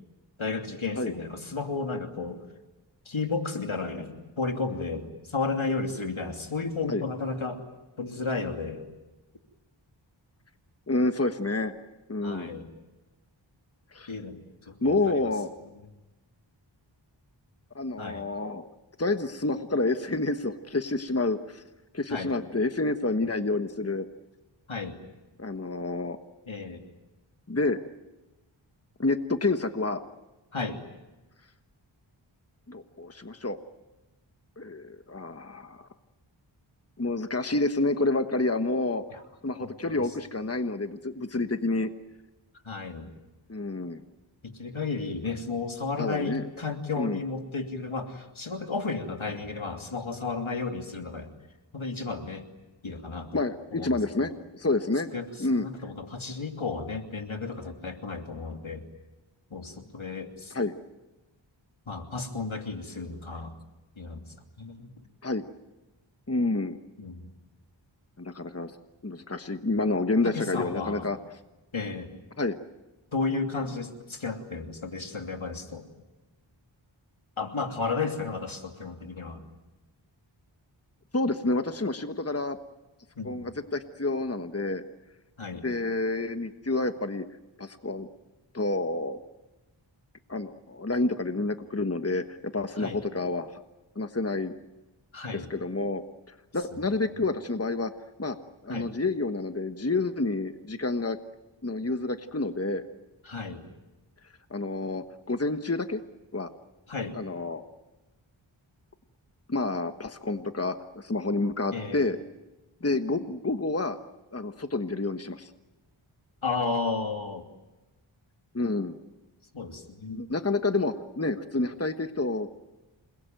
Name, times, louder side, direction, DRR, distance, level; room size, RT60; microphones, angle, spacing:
voice 1, 0.4-2.4 3.0-7.6 8.0-8.9 12.2-12.7 14.1-15.0 18.0-18.3 22.1-22.3 24.7-25.0 26.5-26.8 30.5-30.8 39.1-39.2 39.6-40.0 42.6-43.1 44.4-51.3 51.7-52.5 52.8-53.4 53.7-54.3 55.1-55.3 55.6-58.8 59.5-60.5 61.9-63.6 64.0-64.2 64.6-64.9 67.0-67.3 70.2-71.1 71.7-72.2 73.1-75.8 77.4-79.4 83.2-83.5 85.4-85.6 92.8-93.0 95.1-95.5 96.7-96.8 98.7-98.9 103.2-103.6 106.9-107.2 111.7-112.0 116.4-117.4 119.5-120.2, left 4 dB, 75° left, 4 dB, 2.9 m, -33 dB
voice 2, 10.9-11.7 12.1-12.5 13.9-14.1 14.8-15.5 17.7-18.7 19.0-21.6 21.9-24.1 25.4-26.2 27.5-27.8 29.0-30.0 32.7-33.6 34.6-35.9 37.0-39.0 39.4-41.9 43.5-44.0 46.0-46.5 47.0-47.2 53.3-55.1 55.4-55.7 60.5-60.7 65.2-65.4 66.3-66.8 68.2-68.8 69.0-71.2 72.4-72.6 81.1-82.6 83.2-84.8 85.6-87.2 87.6-88.1 88.5-89.2 90.3-93.6 93.9-94.5 95.3-96.0 96.5-97.9 98.2-98.4 98.6-101.2 101.6-102.8 104.5-106.0 106.3-106.5 107.1-107.6 109.5-112.2 112.8-114.0 114.3-115.5 118.5-119.0 120.1-122.5, left 2 dB, 30° left, 8 dB, 1.3 m, -29 dB
28.5 x 21.5 x 9.2 m, 1.1 s
wide cardioid pair, 45°, 48 cm